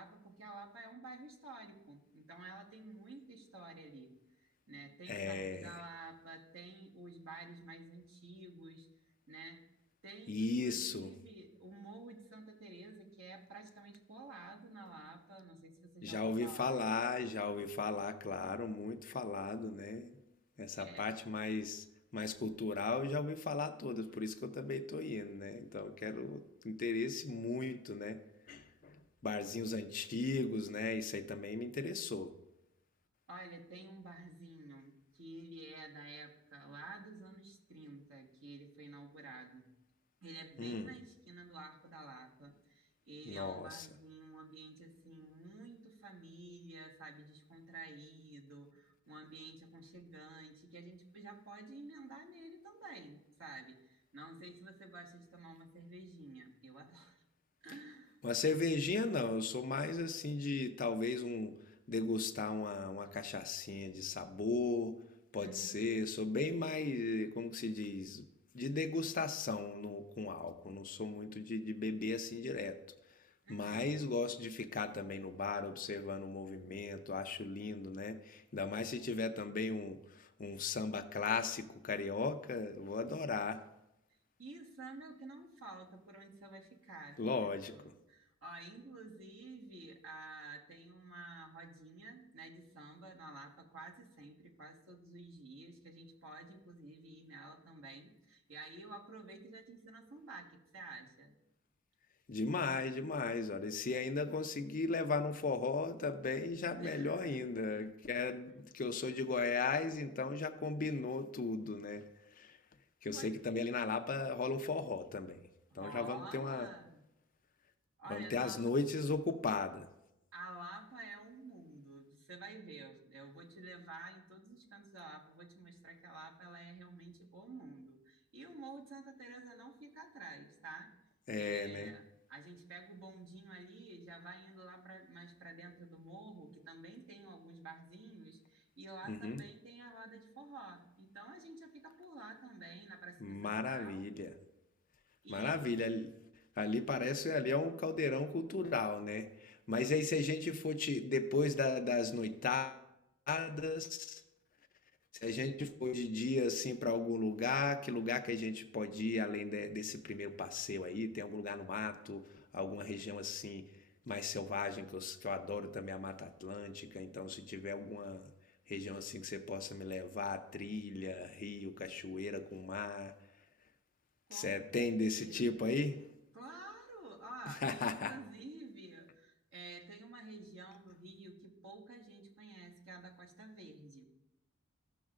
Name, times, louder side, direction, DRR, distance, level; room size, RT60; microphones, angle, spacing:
voice 1, 0.0-4.2 4.7-8.9 9.3-9.7 10.0-16.9 20.7-21.1 33.3-39.7 40.2-57.2 57.6-58.2 65.4-65.9 73.4-73.9 84.4-101.4 106.8-107.4 113.1-113.6 115.7-117.0 118.0-118.7 120.3-130.9 131.3-144.2 145.2-145.9 174.3-175.8 176.3-184.1, right 2 dB, 65° right, 0 dB, 1.4 m, -52 dB
voice 2, 5.1-5.7 10.3-11.1 16.0-20.1 20.6-21.8 22.1-28.2 28.5-32.3 40.6-40.9 43.3-43.9 58.2-61.5 61.9-64.9 65.3-68.2 68.5-72.8 73.5-83.6 87.2-87.7 102.3-112.0 112.4-112.6 113.0-115.4 115.7-116.7 118.1-119.9 131.3-131.9 139.1-139.4 143.2-144.3 145.3-146.1 146.6-152.8 153.3-154.2 155.2-162.2 162.5-163.6 164.1-168.3 168.7-173.1 174.3-176.0 177.5-178.2, left 3 dB, 40° left, 8 dB, 0.5 m, -37 dB
15.0 x 6.3 x 2.5 m, 0.88 s
head